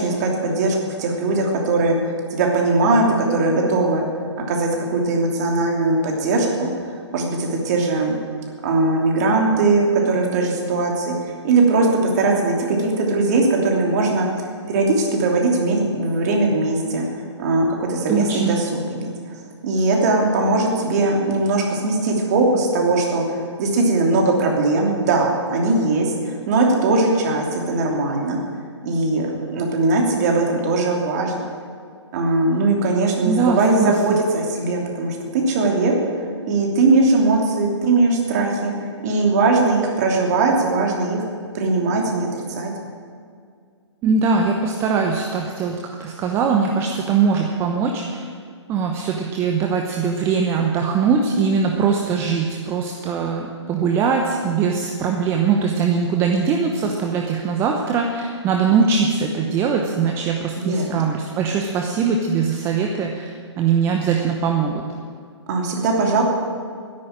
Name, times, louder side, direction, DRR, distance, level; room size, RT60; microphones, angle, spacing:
voice 1, 0.0-4.0 4.4-6.7 7.1-8.2 8.6-11.9 12.1-14.3 14.7-17.1 17.4-19.1 19.6-28.4 28.8-31.5 32.1-41.2 41.5-42.7 60.6-61.0 65.5-66.2, right 3 dB, 35° right, 0 dB, 2.9 m, -20 dB
voice 2, 18.1-18.6 33.2-34.2 44.0-48.2 48.7-64.8, right 5 dB, 15° right, 2 dB, 0.9 m, -21 dB
13.0 x 11.0 x 8.7 m, 2.2 s
figure-of-eight pair, 130°, 15 cm